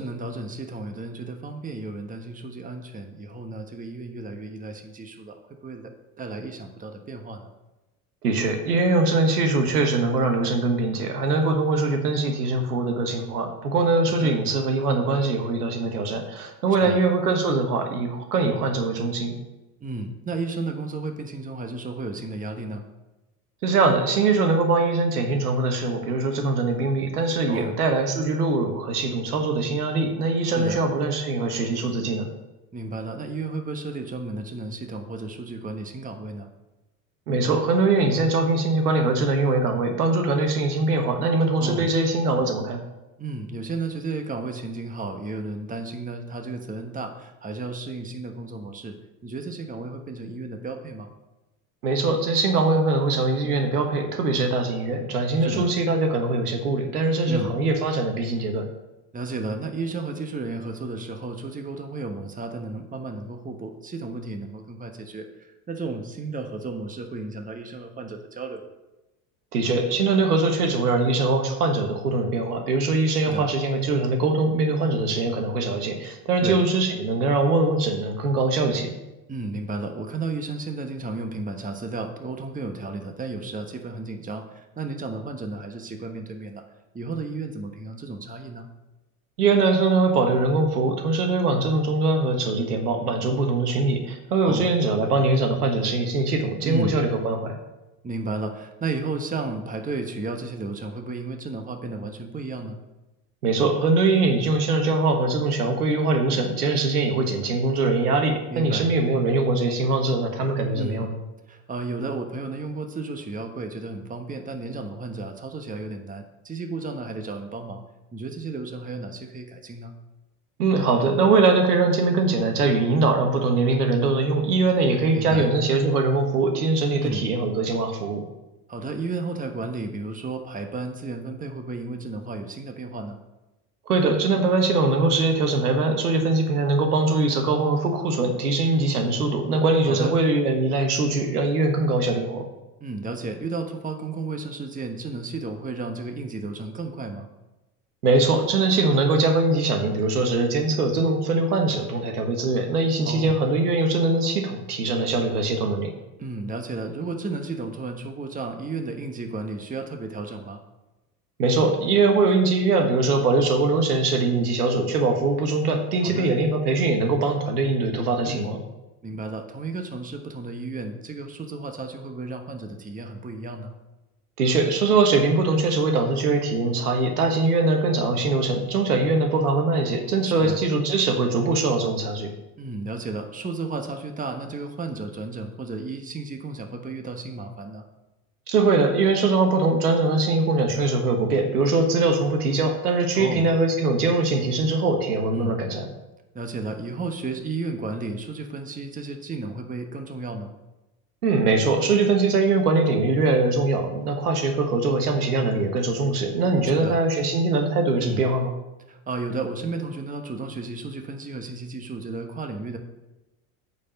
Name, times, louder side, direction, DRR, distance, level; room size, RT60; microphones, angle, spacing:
voice 1, 0.0-7.5 14.0-14.4 16.8-17.0 19.8-22.8 27.5-27.7 30.5-30.8 32.7-36.5 41.6-41.9 43.2-49.0 49.2-51.1 55.4-55.7 57.3-57.5 59.1-68.6 73.2-73.5 76.4-76.6 79.3-86.6 86.9-88.7 94.4-94.7 96.6-97.0 98.0-102.8 108.5-108.9 110.7-111.1 111.5-117.8 118.1-119.9 123.1-123.2 125.1-125.5 127.0-127.3 128.7-133.2 139.8-140.2 142.8-147.3 153.0-153.3 156.2-160.6 166.0-166.3 168.2-168.5 169.0-173.7 180.2-180.6 182.6-187.9 193.1-193.4 195.3-195.6 196.3-200.5 206.7-207.0 208.0-208.2 208.9-212.8, right 3 dB, 20° right, 6 dB, 1.2 m, -33 dB
voice 2, 8.2-19.3 23.6-32.3 37.3-42.8 51.8-58.7 69.5-78.9 89.4-97.6 103.4-111.1 120.6-128.2 133.9-142.4 148.0-155.9 161.4-168.6 174.4-182.3 188.5-195.9 201.2-208.5, right 3 dB, 90° right, 5 dB, 1.4 m, -22 dB
8.6 x 4.8 x 6.9 m, 1.0 s
hypercardioid pair, 80°, 44 cm